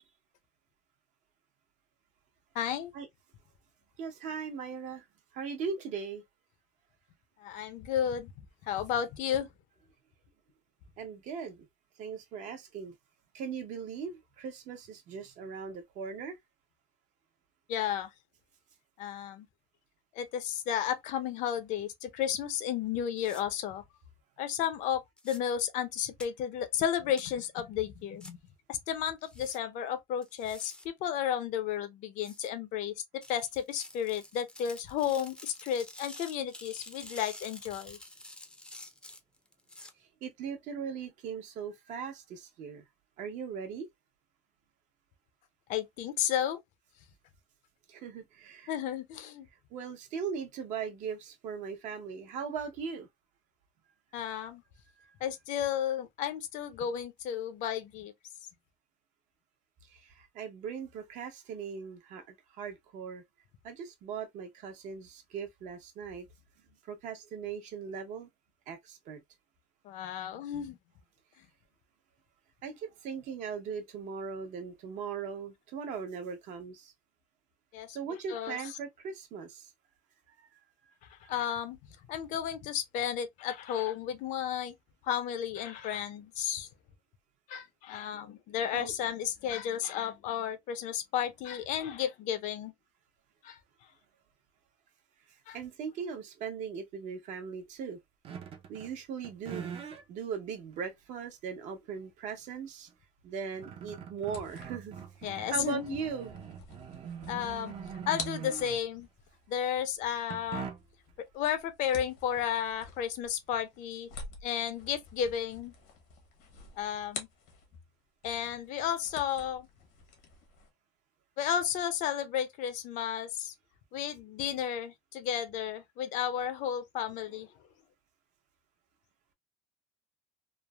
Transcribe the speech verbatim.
Hi, Hi. Yes, hi, Myra. How are you doing today? I'm good. How about you? I'm good. Thanks for asking. Can you believe Christmas is just around the corner? Yeah, um, it is the upcoming holidays. The Christmas and New Year also are some of the most anticipated l- celebrations of the year. As the month of December approaches, people around the world begin to embrace the festive spirit that fills home, street, and communities with light and joy. It literally came so fast this year. Are you ready? I think so. Well, still need to buy gifts for my family. How about you? um, I still, I'm still going to buy gifts. I've been procrastinating hard- hardcore. I just bought my cousin's gift last night. Procrastination level expert. Wow. I keep thinking I'll do it tomorrow, then tomorrow. Tomorrow never comes. Yes, So, what's your plan because for Christmas? um I'm going to spend it at home with my family and friends. Um, there are some schedules of our Christmas party and gift giving. I'm thinking of spending it with my family too. We usually do do a big breakfast, then open presents, then eat more. How Yes. about you? um, I'll do the same. There's uh, pre- we're preparing for a Christmas party and gift giving. Um, and we also We also celebrate Christmas with dinner together with our whole family.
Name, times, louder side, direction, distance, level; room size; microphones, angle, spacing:
voice 1, 2.5-2.9 7.4-8.3 8.6-9.5 17.7-18.1 19.0-19.5 20.1-23.8 24.4-28.4 28.7-32.9 33.3-38.0 45.7-46.6 48.7-49.5 54.1-54.6 55.2-58.1 69.8-70.8 77.7-78.0 78.3-78.8 81.3-81.8 82.1-84.7 85.1-86.7 87.5-92.7 93.4-93.6 95.5-95.6 105.2-106.0 107.3-107.7 108.1-109.1 109.5-110.7 111.3-114.1 114.4-115.7 116.8-117.3 118.2-119.7 121.4-123.5 123.9-127.5, left 9 dB, 70° left, 0.6 m, -33 dB
voice 2, 4.0-5.0 5.3-6.2 11.0-11.6 12.0-12.9 13.3-16.4 40.2-42.8 43.2-43.9 47.9-48.7 49.7-53.1 55.0-55.1 59.9-63.2 63.6-66.3 66.9-68.3 68.7-69.2 72.6-76.9 77.9-79.7 88.7-88.9 95.5-98.0 98.7-99.8 100.1-102.9 103.2-104.9 105.2-106.3, right 6 dB, 65° right, 0.9 m, -39 dB
sound 1, 23.2-23.4 25.2-25.4 26.2-26.3 27.2-27.3 28.2-28.3 29.2-29.6 30.2-30.8 32.2-32.5 33.2-39.9, left 1 dB, 5° left, 0.5 m, -49 dB
sound 2, 98.2-99.0 99.2-100.0 100.7-100.8 102.9-103.0 103.3-109.0 110.3-111.1, right 8 dB, 45° right, 0.6 m, -43 dB
sound 3, 104.2-117.9 118.2-120.7, left 5 dB, 85° left, 1.0 m, -49 dB
3.2 x 2.0 x 2.2 m
cardioid pair, 125°, 13 cm